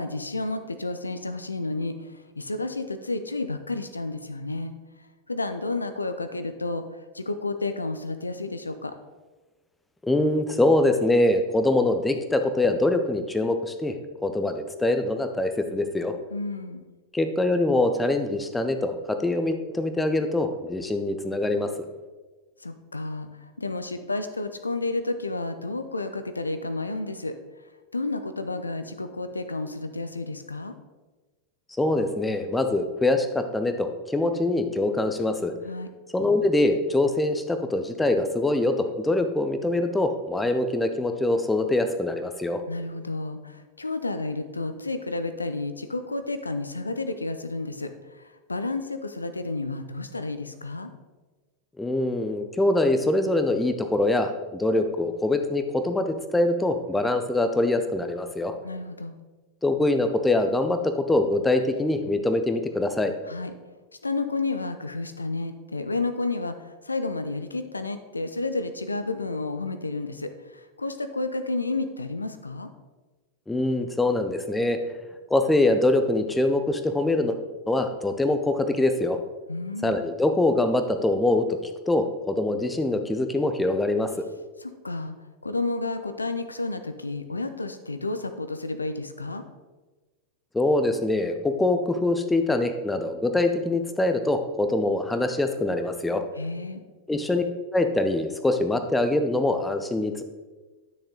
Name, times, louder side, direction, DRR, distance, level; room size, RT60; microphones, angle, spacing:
voice 1, 0.0-4.7 5.3-6.8 7.1-8.9 16.3-16.8 22.6-27.3 27.9-30.7 35.6-35.9 42.7-50.9 58.6-59.1 63.3-63.5 64.0-72.7 79.5-80.0 84.6-85.1 85.4-89.4 96.4-96.8, left 2 dB, 80° left, 10 dB, 0.5 m, -31 dB
voice 2, 10.1-13.9 14.2-16.1 17.1-21.7 31.8-35.5 36.1-42.6 51.8-58.5 59.6-63.1 73.5-74.8 75.3-77.4 77.7-79.2 79.8-81.6 81.9-84.1 90.5-96.2 97.1-97.4 97.7-100.2, left 2 dB, 10° left, 7 dB, 0.7 m, -24 dB
10.0 x 6.4 x 3.8 m, 1.2 s
figure-of-eight pair, 90°, 0 cm